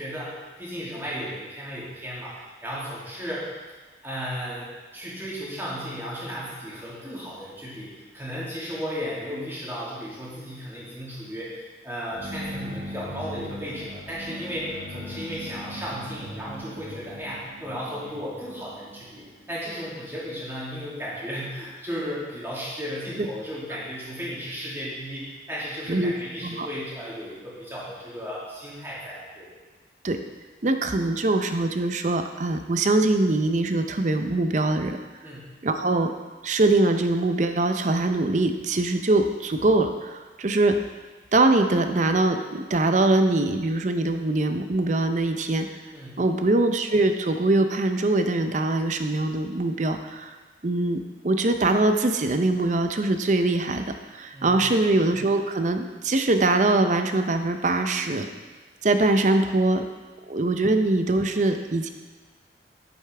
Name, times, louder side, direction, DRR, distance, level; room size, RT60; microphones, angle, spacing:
voice 1, 0.0-3.5 4.0-29.5 35.2-35.5 45.9-46.2 54.3-54.7, equal, 15° right, -8 dB, 2.5 m, -35 dB
sound 1, 12.1-19.9, equal, 60° right, 1.8 m, -39 dB
voice 2, 30.6-35.0 35.6-36.1 36.4-40.8 41.3-45.7 46.2-50.4 50.6-58.3 58.8-59.8 60.3-61.9, right 2 dB, 45° right, 7 dB, 0.6 m, -23 dB
9.3 x 8.0 x 3.4 m, 1.3 s
head